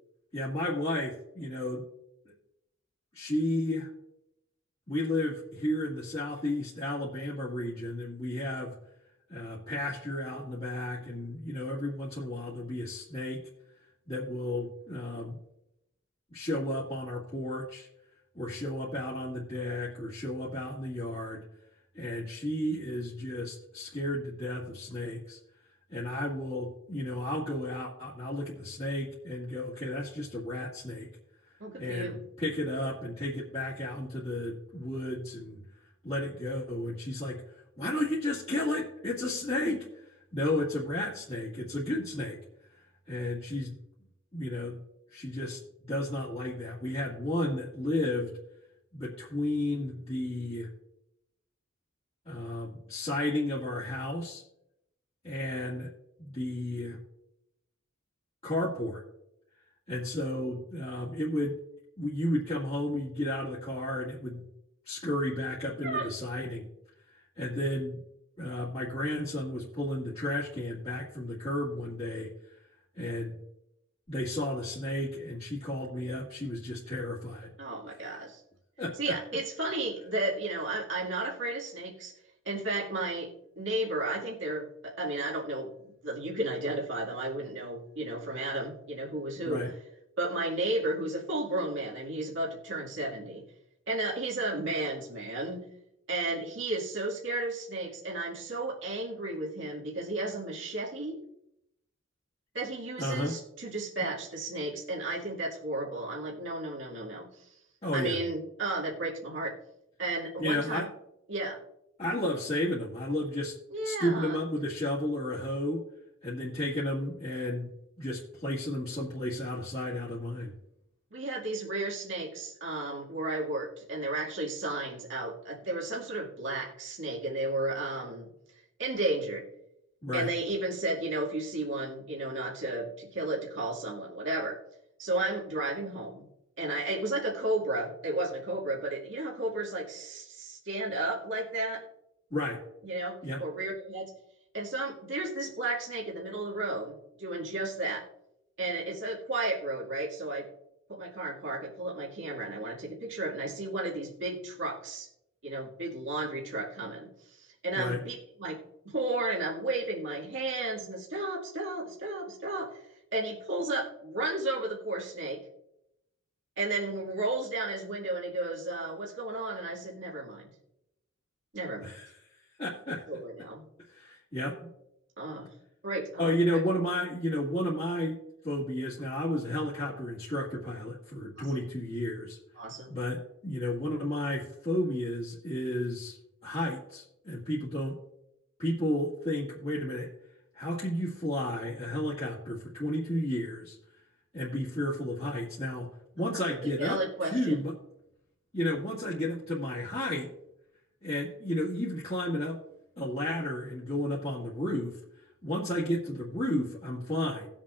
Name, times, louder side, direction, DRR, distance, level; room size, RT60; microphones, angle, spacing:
voice 1, 0.3-1.8 3.1-3.9 4.9-8.7 9.3-13.4 14.1-15.4 16.3-17.9 18.3-21.4 21.9-25.4 25.9-31.1 31.8-35.6 36.0-37.4 37.8-42.4 43.1-43.7 44.3-44.8 45.1-48.3 48.9-50.7 52.3-54.4 55.2-55.9 56.2-57.0 58.4-59.0 59.9-61.6 62.0-64.5 64.9-66.7 67.1-68.0 68.4-72.6 72.9-73.4 74.1-77.5 78.8-79.2 89.5-89.7 103.0-103.4 107.8-108.2 110.4-110.9 112.0-113.5 113.8-115.8 116.2-117.7 118.0-120.5 130.0-130.3 142.3-142.6 143.2-143.4 157.7-158.0 171.8-172.1 172.6-173.1 173.9-174.7 176.2-178.2 178.4-182.4 182.9-186.2 186.4-188.0 188.6-190.1 190.5-193.8 194.3-195.9 196.2-197.7 198.5-200.3 201.0-202.6 203.0-205.0 205.4-207.5, left 1 dB, 30° left, -8 dB, 2.2 m, -33 dB
voice 2, 31.6-32.2 65.8-66.1 77.6-78.4 79.0-82.1 82.5-83.3 83.6-85.7 86.0-89.6 90.2-93.4 93.9-95.6 96.1-101.2 102.5-107.6 107.9-109.6 110.0-110.8 111.3-111.6 113.7-114.4 121.1-128.3 128.8-129.5 130.1-134.6 135.0-136.2 136.6-141.8 142.8-144.1 144.5-148.1 148.6-150.5 150.9-155.1 155.4-157.1 157.4-158.6 158.9-162.8 163.1-165.4 166.6-170.5 171.5-171.9 173.1-173.6 175.2-175.5 175.8-176.3 181.4-181.5 182.6-183.0 196.3-196.4 196.8-197.6, right 2 dB, 70° right, -4 dB, 2.1 m, -33 dB
19.0 x 7.4 x 2.5 m, 0.80 s
head